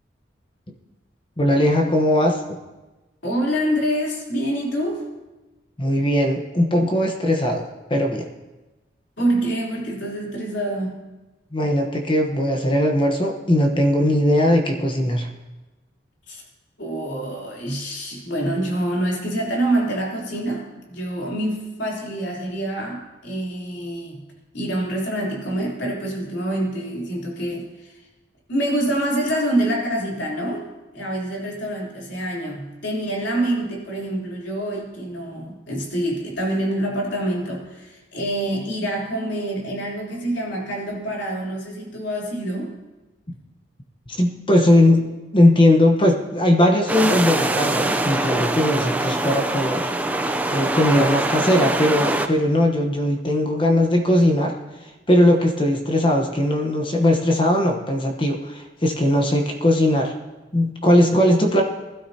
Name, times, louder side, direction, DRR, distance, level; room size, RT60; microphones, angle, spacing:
voice 1, 1.4-2.4 5.8-7.6 7.9-8.3 11.5-15.3 44.1-45.1 45.3-49.9 50.5-54.6 55.1-60.1 60.5-61.6, left 1 dB, 25° left, 2 dB, 1.0 m, -19 dB
voice 2, 3.2-5.1 9.2-11.0 16.3-16.4 16.8-24.3 24.5-28.0 28.5-42.8, right 1 dB, 75° left, -3 dB, 3.5 m, -26 dB
sound 1, 46.9-52.3, right 2 dB, 10° right, 0.5 m, -23 dB
20.0 x 12.5 x 2.9 m, 1.1 s
head